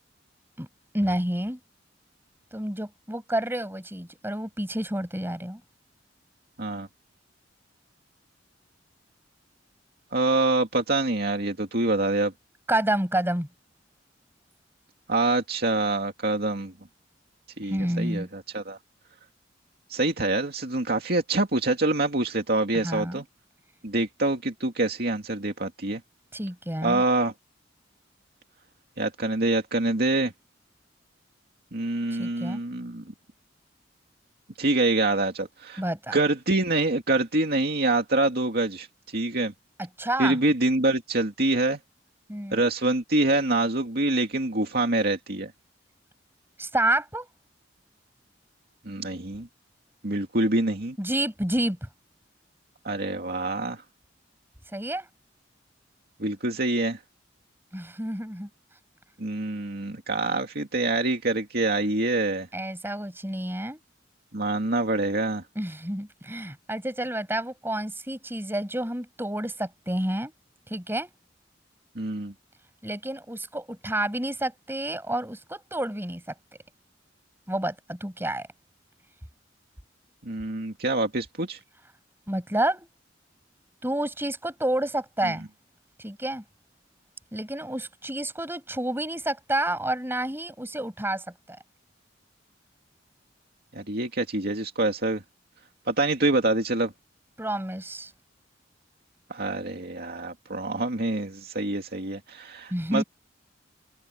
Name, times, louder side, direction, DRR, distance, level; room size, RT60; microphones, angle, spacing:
voice 1, 0.9-1.6 2.5-5.6 12.7-13.5 17.7-18.3 22.8-23.2 26.3-27.0 32.2-32.6 35.8-36.2 39.8-40.4 42.3-42.7 46.6-47.3 51.0-51.9 54.7-55.1 57.7-58.5 62.5-63.8 65.6-70.3 70.7-71.1 72.8-76.2 77.5-78.5 82.3-82.9 83.8-85.5 86.0-86.4 87.3-91.6 97.4-98.1 102.7-103.0, right 1 dB, 10° right, 7.9 m, -29 dB
voice 2, 10.1-12.3 15.1-16.7 17.6-18.8 19.9-23.2 23.8-26.0 26.8-27.3 29.0-30.3 31.7-33.0 34.6-35.8 36.1-39.5 40.2-41.8 42.5-45.5 48.9-49.5 50.0-51.0 52.8-53.8 56.2-57.0 59.2-62.5 64.3-65.4 72.0-72.3 80.3-81.6 85.2-85.3 93.7-95.2 95.9-96.9 99.3-103.0, right 2 dB, 55° right, 2.4 m, -26 dB
open air
head